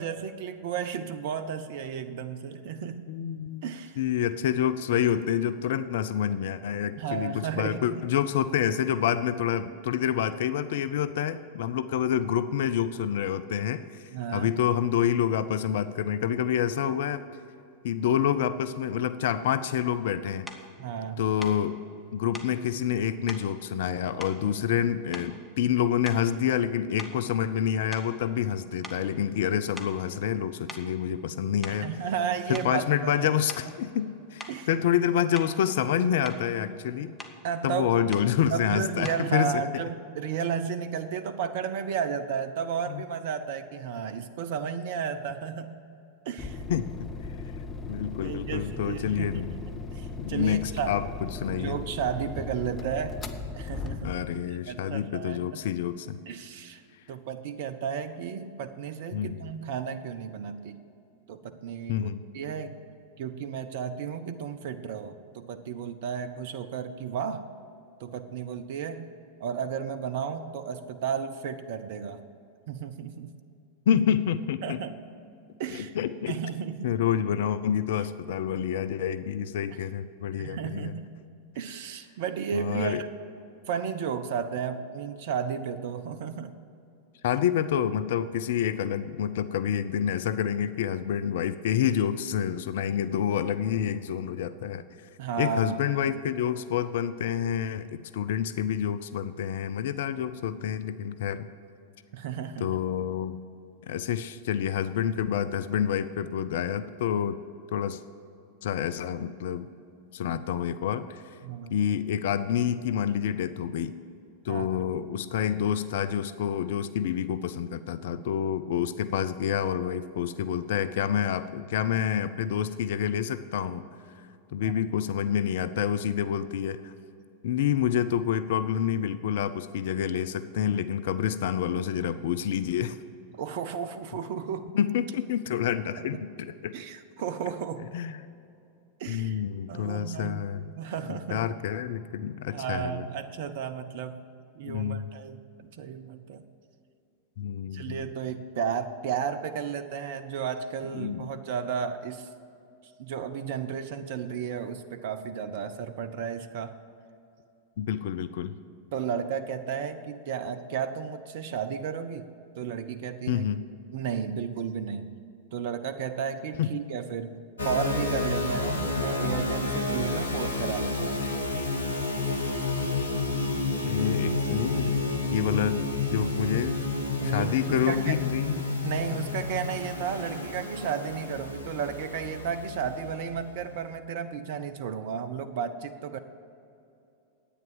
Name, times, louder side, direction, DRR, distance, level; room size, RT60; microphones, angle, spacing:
voice 1, 0.0-3.2 3.6-4.0 7.0-8.0 14.1-14.5 20.8-21.3 31.8-33.3 34.5-34.7 37.4-37.9 38.5-45.8 46.3-46.6 48.2-49.4 49.9-51.0 51.5-53.2 53.5-54.1 54.7-55.6 56.3-56.8 57.1-60.8 61.3-62.1 62.3-62.7 63.2-67.5 68.0-69.1 69.4-72.2 72.7-73.3 74.6-74.9 75.6-75.9 76.3-76.9 80.4-81.1 81.6-83.0 83.7-86.6 95.2-95.8 96.1-96.2 102.1-102.8 111.4-111.7 114.5-114.7 124.6-124.8 133.3-134.8 136.0-136.2 136.7-138.0 139.0-139.4 139.7-141.5 142.5-144.2 144.6-146.4 147.7-152.3 153.0-156.8 158.9-162.3 162.5-163.5 163.9-165.2 165.5-171.2 177.2-178.3 178.8-186.2, right 7 dB, 55° right, 10 dB, 0.5 m, -33 dB
voice 2, 3.0-3.6 4.0-14.0 14.3-17.2 17.8-20.5 21.2-21.8 22.1-31.9 32.5-37.1 37.6-39.6 42.9-43.0 46.7-47.1 47.9-49.6 50.2-51.1 51.3-51.8 54.0-56.2 59.1-59.4 61.9-62.2 73.9-74.8 75.7-76.4 76.8-80.9 82.5-83.0 87.2-94.8 95.4-101.5 102.6-103.4 103.9-107.4 107.7-108.0 108.6-109.7 110.1-111.2 111.7-113.9 114.4-123.8 124.5-126.9 127.4-133.0 134.7-136.8 137.9-138.3 139.1-140.6 141.0-143.1 144.6-145.1 147.4-148.0 150.9-151.3 157.8-158.6 163.3-163.6 166.6-166.7 173.8-175.0 175.3-175.8 176.1-176.8 177.2-178.5, left 9 dB, 55° left, 13 dB, 0.4 m, -28 dB
sound 1, 20.5-20.7 21.4-21.6 22.3-22.6 23.3-23.5 24.2-24.8 25.1-25.5 26.0-26.4 27.0-28.5 28.8-29.1 29.8-30.0 30.7-30.9 31.4-31.9 32.5-32.8 33.5-33.7 34.4-34.6 35.3-35.6 36.0-36.5 37.2-37.4 38.1-38.3 39.0-39.3, left 1 dB, 5° left, 1.1 m, -43 dB
sound 2, 46.4-54.4, left 3 dB, 20° left, 0.8 m, -37 dB
sound 3, 167.6-183.9, left 3 dB, 80° left, 1.1 m, -30 dB
10.0 x 9.0 x 7.3 m, 2.6 s
figure-of-eight pair, 90°, 0 cm